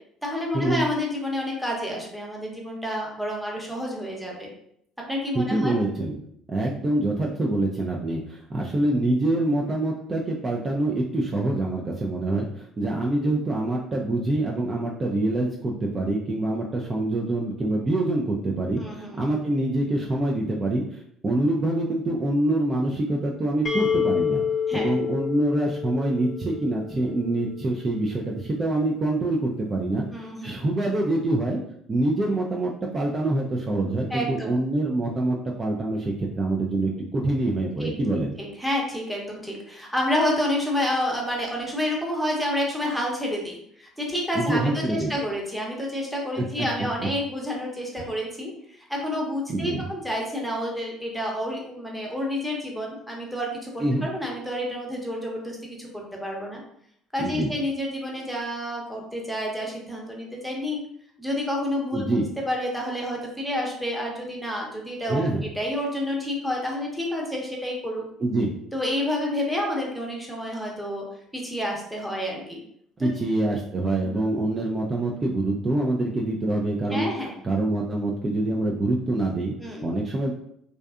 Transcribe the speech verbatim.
তাহলে মনে হয় হুম। আমাদের জীবনে অনেক কাজে আসবে। আমাদের জীবনটা বরং আরো সহজ হয়ে যাবে। আপনার কি মনে ঠিকই হয়? বলেছেন। একদম যথার্থ বলেছেন আপনি। আসলে নিজের মতামতটাকে পাল্টানো একটু সহজ আমার কাছে মনে হয়। যে আমি যেহেতু আমারটা বুঝি এবং আমারটা রিয়ালাইজ করতে পারি কিংবা আমারটা সংযোজন কিংবা বিয়োজন করতে পারি, হুম, হুম, হুম। আমাকে নিজেকে সময় দিতে পারি। অনুরূপভাবে কিন্তু অন্যর মানসিকতা তো আমি পড়তে পারি না হ্যাঁ, এবং অন্যরা সময় নিচ্ছে কি নাচ্ছে নিচ্ছে সেই বিষয়টাতে সেটাও আমি কন্ট্রোল করতে পারি না। হুম, হুম। সুবাদে যেটি হয় নিজের মতামতটা পাল্টানো হয়তো সহজ হয়। কিন্তু একদম। অন্যের মতামতটা পাল্টানো সেক্ষেত্রে আমাদের জন্য একটু কঠিনই হয়ে পড়ে। ঠিক, কি ঠিক, বলেন? ঠিক। হ্যাঁ, ঠিক, একদম ঠিক। আমরা হয়তো অনেক সময় আ মানে অনেক সময় এরকমও হয় যে আমরা একসময় হাল ছেড়ে দেই। যে ঠিক আছে জি, আমি হাল তো ছেড়ে দেই। চেষ্টা করেছি, আমি তো চেষ্টা করেছি, আমি অনেক বোঝানোর চেষ্টা করেছি। এখন ও বুঝতেই জি। যখন চাইছে না ওর এ এটা ওরই মানে ওর নিজের জীবন। আমি তো আর কিছু হু, করতে হু। পারব না। আমি তো আর এটার মধ্যে জোর জবরদস্তি কিছু করতে পারব না। কাজেই জি, সে নিজের জীবনে যা করতে চায়, যা সিদ্ধান্ত নিতে চায় নিক। যদি কখনো ভুল জি। বুঝতে পারে তাহলে হয়তো ফিরে আসবে। আর যদি না, যদি এটা ও হ্যাঁ, হ্যাঁ। এটাই ওর জন্য ঠিক হয় তাহলে ঠিক আছে সেটাই করুক। জি। তো এইভাবে ভেবে আমাদেরকে অনেক সময় হয়তো পিছিয়ে আসতে হয় আরকি। তো পিছিয়ে আসতে হয় এবং অন্যের মতামতকে গুরুত্বও আমাদেরকে দিতে হবে। কারণ হ্যাঁ, হ্যাঁ। কারো মতামতকে যদি আমরা গুরুত্ব না দেই, হুম। অনেক সময়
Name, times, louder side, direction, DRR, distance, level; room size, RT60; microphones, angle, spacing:
voice 1, 0.2-4.5 5.1-5.8 18.8-19.2 24.7-24.9 30.1-30.6 34.1-34.6 37.8-56.6 57.1-60.8 61.2-62.2 62.4-68.0 68.7-71.0 71.3-72.6 73.0-73.1 76.9-77.3 79.6-79.9, left 1 dB, ahead, -2 dB, 0.8 m, -29 dB
voice 2, 5.3-6.2 6.5-24.4 24.7-31.6 31.9-38.3 44.3-45.1 46.4-46.7 49.5-49.9 53.8-54.1 57.2-57.5 61.9-62.3 65.1-65.5 68.2-68.5 73.0-77.1 77.4-80.3, right 2 dB, 30° right, -1 dB, 0.4 m, -25 dB
sound 1, 23.6-27.4, left 7 dB, 40° left, 0.4 m, -28 dB
2.6 x 2.2 x 2.3 m, 0.70 s
supercardioid pair, 80°, 0 cm